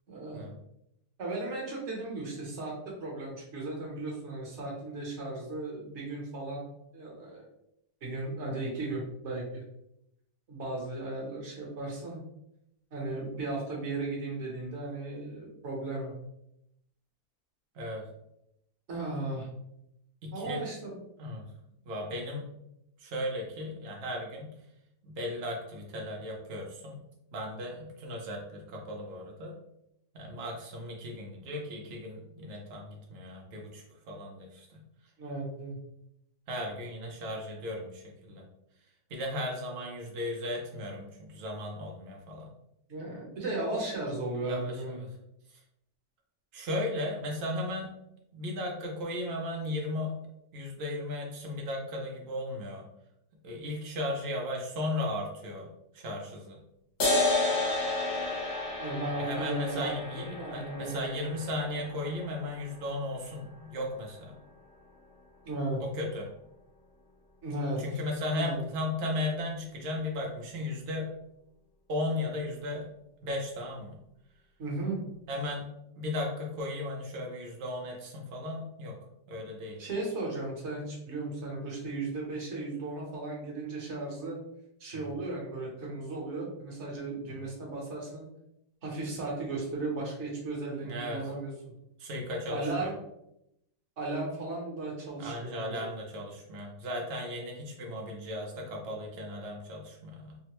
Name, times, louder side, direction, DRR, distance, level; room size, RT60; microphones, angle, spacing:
voice 1, 0.1-0.4 1.2-7.5 8.0-9.6 10.5-12.2 12.9-16.1 18.9-19.5 20.3-21.0 35.2-35.8 42.9-45.0 58.8-61.2 65.4-65.8 67.4-68.0 68.4-68.6 74.6-75.0 79.8-84.4 84.8-88.3 88.8-91.5 92.5-92.9 94.0-95.9, right 2 dB, 45° right, -3 dB, 1.1 m, -36 dB
voice 2, 20.2-20.6 21.2-21.4 21.8-22.5 23.0-24.5 25.0-27.0 27.3-29.6 30.1-34.8 36.5-38.4 39.1-42.5 44.4-45.1 46.5-47.9 48.3-50.2 50.5-52.8 53.4-55.7 55.9-56.6 59.2-64.3 65.8-66.3 67.8-71.1 71.9-72.9 73.2-73.9 75.3-75.7 76.0-78.9 79.3-79.8 85.0-85.1 90.8-91.2 92.0-92.9 95.2-100.4, left 1 dB, 90° right, -1 dB, 0.5 m, -36 dB
sound 1, 57.0-64.0, left 2 dB, 60° left, 1.4 m, -32 dB
3.6 x 2.1 x 2.9 m, 0.80 s
omnidirectional pair, 1.9 m